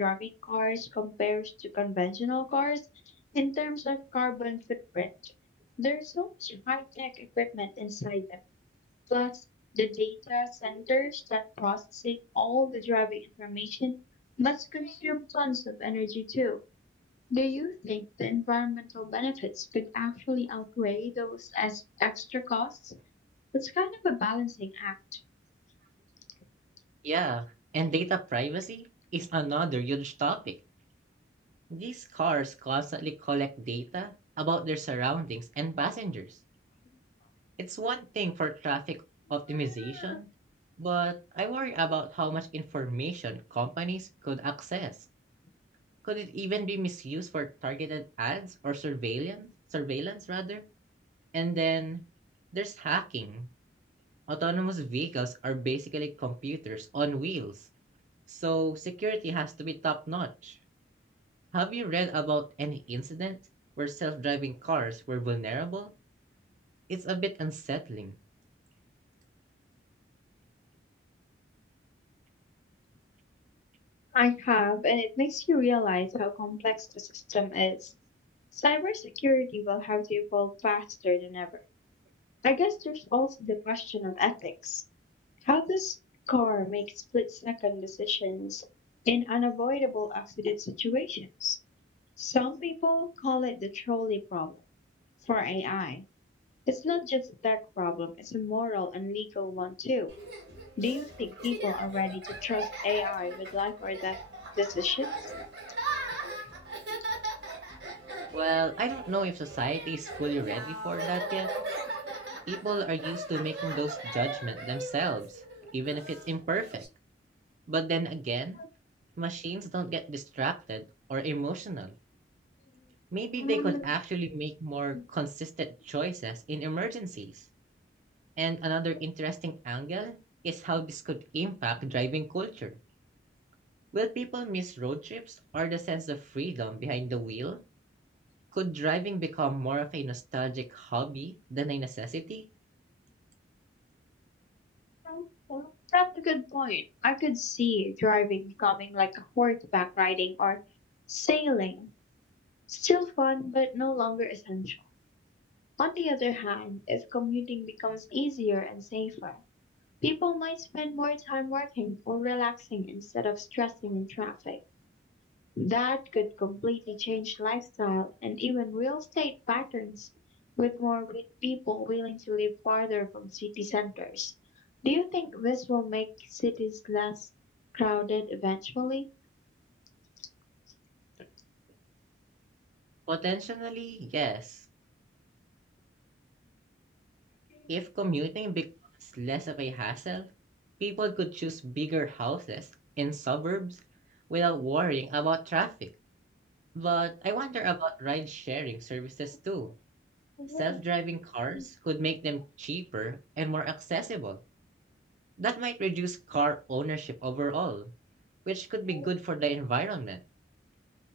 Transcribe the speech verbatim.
driving cars compares to conventional cars in terms of carbon footprint. There's so much high-tech equipment inside them. Plus, the data centers that processing all the driving information must consume tons of energy too. Do you think the environmental benefits could actually outweigh those as extra costs? It's kind of a balancing act. Yeah, and data privacy is another huge topic. These cars constantly collect data about their surroundings and passengers. It's one thing for traffic optimization, but I worry about how much information companies could access. Could it even be misused for targeted ads or surveillance, surveillance rather? And then there's hacking. Autonomous vehicles are basically computers on wheels. So security has to be top notch. Have you read about any incident where self-driving cars were vulnerable? It's a bit unsettling. I have, and it makes you realize how complex the system is. Cybersecurity will have to evolve faster than ever. I guess there's also the question of ethics. How does car make split second decisions in unavoidable accident situations? Some people call it the trolley problem for A I. It's not just a tech problem, it's a moral and legal one too. Do you think people are ready to trust A I with life or death decisions? Well, I don't know if society is fully ready for that yet. People are used to making those judgments themselves, even if it's imperfect. But then again, machines don't get distracted or emotional. Maybe they could actually make more consistent choices in emergencies. And another interesting angle is how this could impact driving culture. Will people miss road trips or the sense of freedom behind the wheel? Could driving become more of a nostalgic hobby than a necessity? Well, that's a good point. I could see driving becoming like a horseback riding or sailing. Still fun, but no longer essential. On the other hand, if commuting becomes easier and safer, people might spend more time working or relaxing instead of stressing in traffic. That could completely change lifestyle and even real estate patterns with more wi- people willing to live farther from city centers. Do you think this will make cities less crowded eventually? Potentially, yes. If commuting becomes less of a hassle, people could choose bigger houses in suburbs without worrying about traffic. But I wonder about ride sharing services too. Self driving cars could make them cheaper and more accessible. That might reduce car ownership overall, which could be good for the environment.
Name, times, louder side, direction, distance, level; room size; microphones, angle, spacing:
voice 1, 0.0-2.8 3.3-4.6 4.9-5.1 5.8-8.2 9.1-9.3 9.7-14.0 14.4-16.6 17.3-23.0 23.5-25.2 39.6-39.7 39.9-40.2 74.1-77.9 78.6-81.5 82.4-84.8 85.5-86.0 86.3-86.8 87.1-88.7 89.1-91.6 92.2-94.6 95.3-96.0 96.7-100.1 100.8-104.2 104.6-105.3 118.6-118.7 123.4-123.8 124.9-125.0 145.0-145.2 145.5-150.6 151.1-151.9 152.7-154.8 155.8-159.4 160.0-164.6 165.6-170.1 170.6-174.3 174.8-176.1 176.3-177.1 177.7-179.1 187.5-187.6 200.4-200.8 201.5-201.7, left 4 dB, 40° left, 0.4 m, -30 dB
voice 2, 27.0-27.4 27.7-28.9 29.1-30.6 31.7-36.3 37.6-39.0 39.3-40.3 40.8-44.9 46.0-50.7 51.3-52.0 52.5-53.5 54.3-57.5 58.3-60.6 61.5-63.4 63.8-65.9 66.9-68.2 108.3-111.5 112.5-115.4 115.7-116.8 117.7-118.6 119.2-121.9 123.1-127.4 128.4-130.2 130.4-132.8 133.9-137.6 138.5-142.5 183.1-184.6 187.7-188.6 189.1-190.3 190.8-192.7 193.0-193.8 194.3-195.9 196.7-199.7 200.6-204.4 205.4-207.9 208.5-210.2, right 3 dB, 40° right, 0.3 m, -32 dB
Laughter, 100.1-116.9, right 2 dB, 65° right, 1.1 m, -38 dB
2.7 x 2.0 x 2.7 m
head